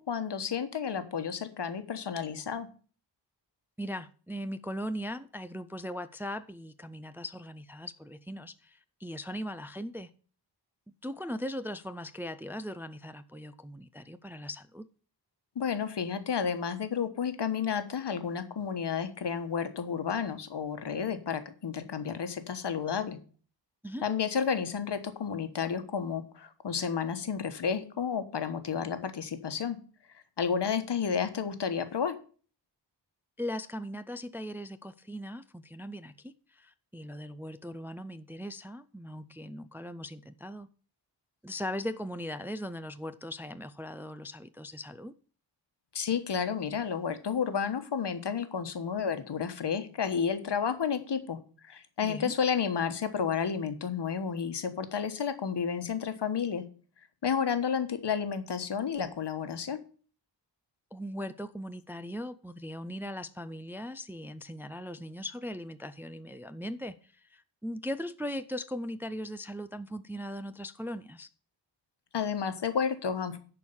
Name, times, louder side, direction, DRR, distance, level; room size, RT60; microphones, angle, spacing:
voice 1, 0.1-2.7 15.5-23.2 24.0-29.8 30.4-32.1 45.9-56.6 57.2-59.8 72.1-73.4, left 7 dB, 70° left, 9 dB, 1.3 m, -31 dB
voice 2, 3.8-10.1 11.0-14.9 23.8-24.0 33.4-40.7 41.4-45.1 52.0-52.3 60.9-71.3, equal, 5° right, 11 dB, 0.4 m, -39 dB
11.0 x 4.6 x 7.1 m, 0.40 s
wide cardioid pair, 115°, 43 cm